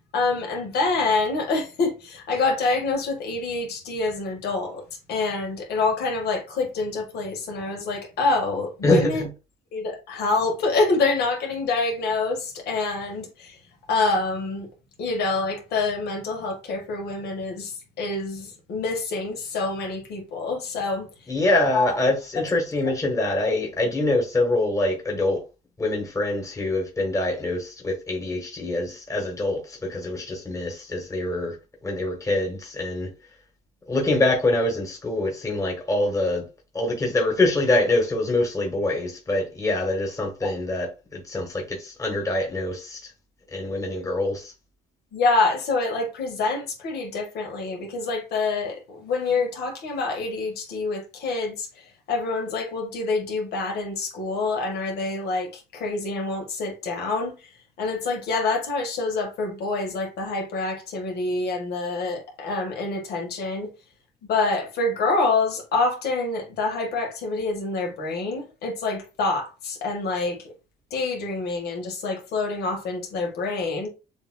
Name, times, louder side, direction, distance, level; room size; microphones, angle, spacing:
voice 1, 0.1-9.2 9.7-13.6 13.9-14.7 15.0-21.3 21.7-22.0 22.3-22.4 40.4-40.5 45.1-57.5 57.8-63.7 64.3-70.4 70.9-73.9, left 3 dB, 70° left, 1.8 m, -26 dB
voice 2, 8.8-9.3 21.3-25.4 25.8-31.6 31.8-33.1 33.9-36.4 36.7-43.1 43.5-44.5, left 2 dB, 20° left, 1.5 m, -25 dB
6.9 x 2.9 x 2.3 m
cardioid pair, 110°, 17 cm